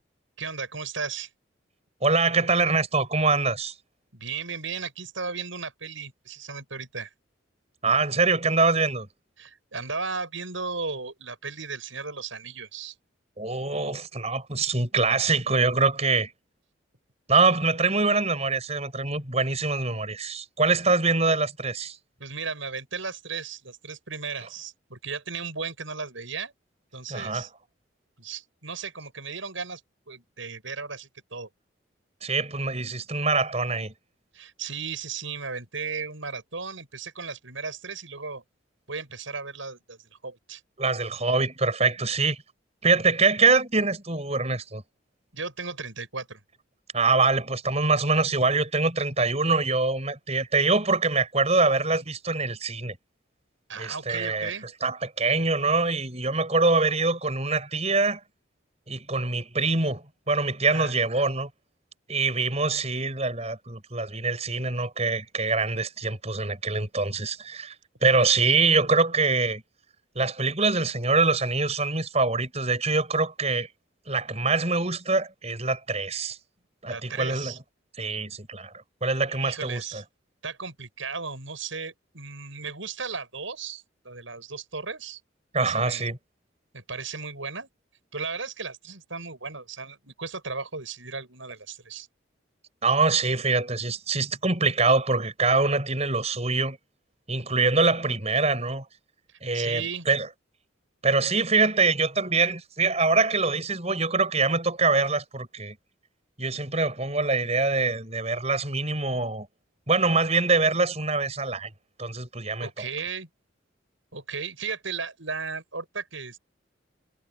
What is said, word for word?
¿Qué onda? ¿Cómo estás? Hola, ¿qué tal Ernesto? ¿Cómo andas? Bien, bien, bien. Aquí estaba viendo una peli precisamente ahorita. Ah, ¿en serio? ¿Qué andabas viendo? Andaba viendo la peli del Señor de los Anillos. Uf, no, pues un clásico, yo creo que... No, pues me trae muy buenas memorias, eh, me trae muy buenísimas memorias. ¿Cuál estás viendo de las tres? Pues mira, me aventé las tres, las tres primeras, porque ya tenía un buen que no las veía. Ajá. Entonces, pues, no sé, como que me dieron ganas pues, de ver ahora sí que todo. Sí, pues me hiciste un maratón ahí. Sí, sí, sí, me aventé un maratón. Empecé con las primeras tres y luego voy a empezar a ver las, las del Hobbit. Las del Hobbit, perfecto, sí. Fíjate, ¿qué, qué edad tienes tú, Ernesto? Yo tengo treinta y cuatro. Ah, vale, pues estamos más o menos igual. Yo tengo treinta y uno. Yo me- te, te digo porque me acuerdo de haberlas visto en el cine. Ah, ok, ok. Este, pues, estaba pequeño, ¿no? Y yo me acuerdo de haber ido con una tía y con mi primo. Bueno, mi tía nos Ajá. llevó, ¿no? Y vimos, sí, la- la- las vi en el cine, ¿no? Qué, qué grandes tiempos en aquel entonces. Pero sí, yo creo que las películas del Señor de los Anillos son mis favoritas. De hecho, yo creo que la que más me gusta es la tres. ¿A La ti cuál es la? tres. Sí, sí, claro. ¿Cuál es la que más te gusta? Híjoles, está complicado, no sé. Mm, me gusta la dos, la de las dos torres. Esa Ajá, me, sí. me parece muy buena. Pero la verdad es que las tres están muy buenas. O sea, me cuesta trabajo decidir alguna de las tres. No, sí, fíjate, sí, sí está complicado porque cada una tiene lo suyo, incluyendo la primera, ¿no? Eh, Sí, pero, pero sí, fíjate, yo también, fí- ahora que lo dices, vos, yo creo que ya me toca verlas porque yo siempre me pongo la idea de, de verlas mínimo, bueno, más bien de verlas una vez al año, entonces pues ya me ok, toca. ok. Fíjate, la, la, ahorita que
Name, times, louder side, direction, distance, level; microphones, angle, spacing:
voice 1, 0.4-1.3 4.1-7.1 9.4-13.0 22.2-26.5 26.9-27.5 28.2-29.8 30.1-31.5 34.3-38.4 38.9-40.6 45.3-46.4 53.7-54.7 60.7-60.9 76.9-77.6 78.1-78.2 79.3-80.0 80.4-85.2 85.6-86.1 86.7-87.7 88.1-92.1 99.3-100.1 112.6-113.3 114.1-116.4, right 5 dB, 80° right, 7.1 m, -35 dB
voice 2, 2.0-3.7 7.8-9.1 13.4-16.3 17.3-22.0 27.1-27.5 32.2-33.9 40.8-42.4 42.8-44.8 46.9-53.0 53.8-54.5 54.8-58.2 58.9-61.5 62.1-67.7 68.0-69.6 70.2-73.7 74.1-76.4 76.8-77.5 78.0-78.7 79.0-80.0 85.5-86.2 92.8-96.8 97.3-98.9 99.4-100.3 101.0-105.8 106.4-109.5 109.9-111.7 112.0-112.9, right 3 dB, 35° right, 7.2 m, -24 dB
head